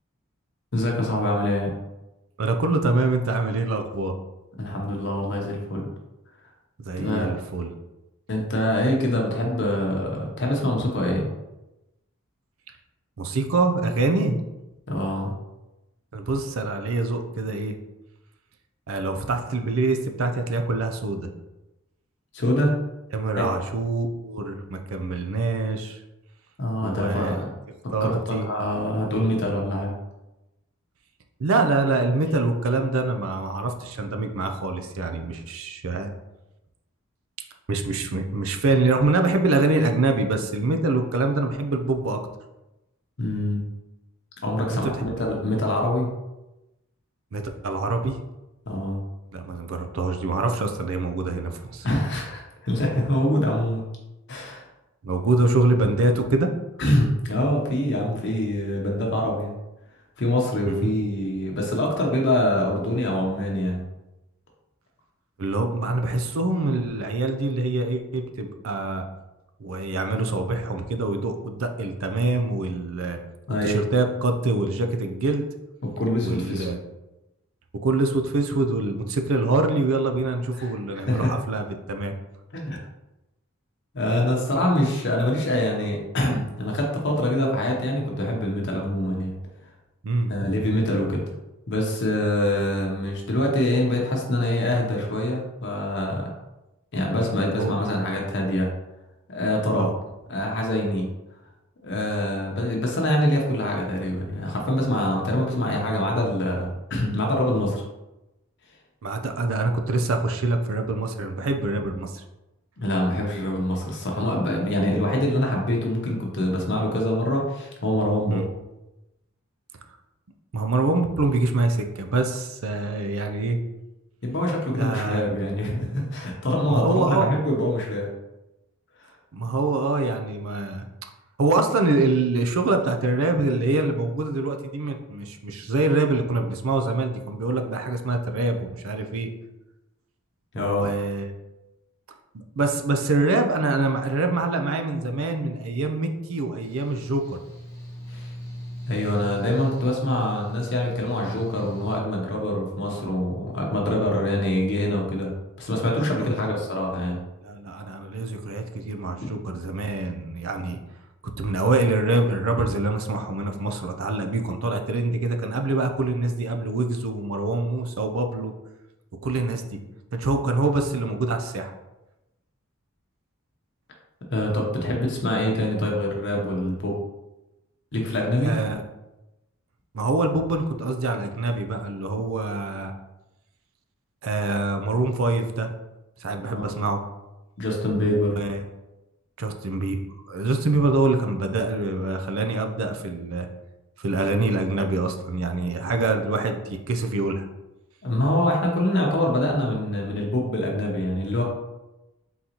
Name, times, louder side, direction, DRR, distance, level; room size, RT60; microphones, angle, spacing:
voice 1, 0.7-1.7 4.6-5.9 7.0-7.3 8.3-11.3 14.9-15.3 22.3-22.7 23.4-23.5 26.6-27.5 28.0-29.9 43.2-43.6 44.4-46.1 48.7-49.0 51.8-53.8 54.3-54.6 56.8-59.5 60.2-63.8 73.5-73.8 75.8-76.7 80.6-80.7 81.0-81.3 82.5-82.8 83.9-89.4 90.3-91.2 91.7-96.3 96.9-98.7 99.3-99.9 100.3-101.1 101.8-107.8 112.8-118.4 124.2-128.1 140.5-140.9 148.1-148.3 148.9-155.3 155.6-157.2 174.3-176.9 177.9-178.5 186.4-186.8 187.6-188.4 198.0-201.4, left 1 dB, 60° left, 0 dB, 0.8 m, -25 dB
voice 2, 2.4-4.1 6.8-7.7 13.2-14.4 16.1-17.8 18.9-21.3 23.1-26.0 26.8-27.4 27.9-28.5 31.4-36.1 37.7-42.2 44.7-45.2 47.3-48.2 49.3-51.9 55.0-56.5 60.7-60.9 65.4-69.0 69.6-73.2 73.5-75.5 76.2-76.8 77.8-82.1 90.0-90.3 97.6-97.7 99.8-99.9 109.0-112.2 118.3-118.5 120.5-123.6 124.8-125.2 126.7-127.3 129.3-130.9 131.4-139.3 140.6-141.3 142.6-147.4 156.2-156.5 157.4-160.8 161.4-168.5 169.2-169.6 170.1-171.7 178.4-178.8 179.9-182.9 184.2-185.7 186.2-187.0 188.0-188.6 189.4-190.0 190.3-193.5 194.0-196.6 196.9-197.4, right 3 dB, 85° right, 6 dB, 0.5 m, -25 dB
Mechanical fan, 146.6-152.0, equal, 15° left, 1.1 m, -36 dB
3.9 x 3.8 x 2.9 m, 0.96 s
head